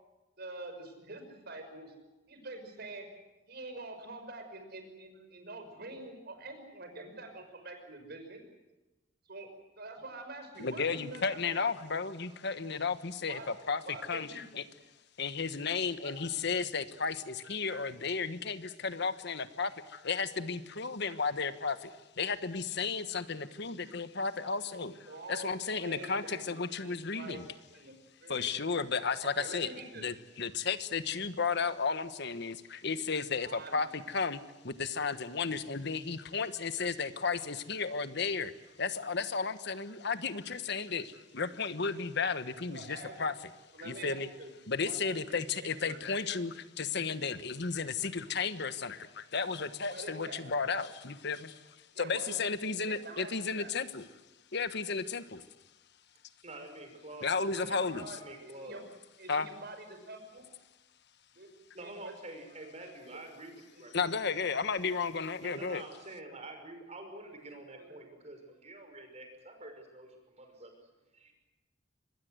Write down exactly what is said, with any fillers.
the the his disciples, he's basically saying he ain't gonna come back in in, in, in no dream or anything like that. He's not gonna come back in the vision. So, so that's why I'm asking you, what Miguel, you does that cutting it mean? off, bro. You cutting it off. He said if Why? a prophet Why? comes in, in his name and he says that Christ is here or there, you can't just cut it off saying a prophet. It has to be proven why they're a prophet. They have to be saying something to prove that they're a prophet also. That's what I'm saying in the context of what you was reading. For sure, but I, like I said, the, the text that you brought out, all I'm saying is, it says that if a prophet come with the signs and wonders, and then he points and says that Christ is here or there, that's all. That's all I'm saying. You, I get what you're saying. That your point would be valid if he was just a prophet. You feel me? But it said if they t- if they point you to saying that he's in a secret chamber or something, that was attached to what you brought out. You feel me? So basically saying if he's in the, if he's in the temple, yeah, if he's in the temple. No, I mean clothes. The holies of holies. I mean huh? No, hold on. Hey, hey, Matthew, I agree with you. Right no, go ahead, go ahead. I might be wrong on that. Yeah, no, go no, ahead. I'm saying, like, I agree. I wanted to get on that point because Miguel read that, because I heard this notion from other brothers.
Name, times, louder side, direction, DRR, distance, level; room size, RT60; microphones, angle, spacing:
voice 1, 0.4-1.9 2.3-3.1 3.5-8.4 9.3-9.5 9.8-11.4 13.3-13.5 13.8-14.4 16.0-16.1 25.1-26.4 26.8-27.4 27.7-28.5 29.2-30.0 33.4-33.8 41.1-41.2 42.4-43.1 43.7-44.5 44.8-45.0 45.3-46.0 49.9-50.4 51.9-52.4 52.9-53.7 57.6-58.8 59.2-60.5 61.3-61.5 61.8-62.1 62.5-63.2 63.7-63.9 67.8-67.9, right 2 dB, 55° right, 6 dB, 5.8 m, -46 dB
voice 2, 10.6-13.8 14.1-14.6 15.2-27.5 28.3-38.5 38.8-43.3 43.8-44.3 44.7-54.0 54.5-55.4 57.2-58.2 59.3-59.5 63.9-65.8, left 5 dB, 60° left, 12 dB, 1.3 m, -34 dB
voice 3, 56.4-57.8 58.2-58.8 61.7-64.0 65.4-70.8 71.1-71.3, right 2 dB, 35° right, 5 dB, 5.8 m, -47 dB
25.5 x 20.5 x 7.9 m, 1.1 s
head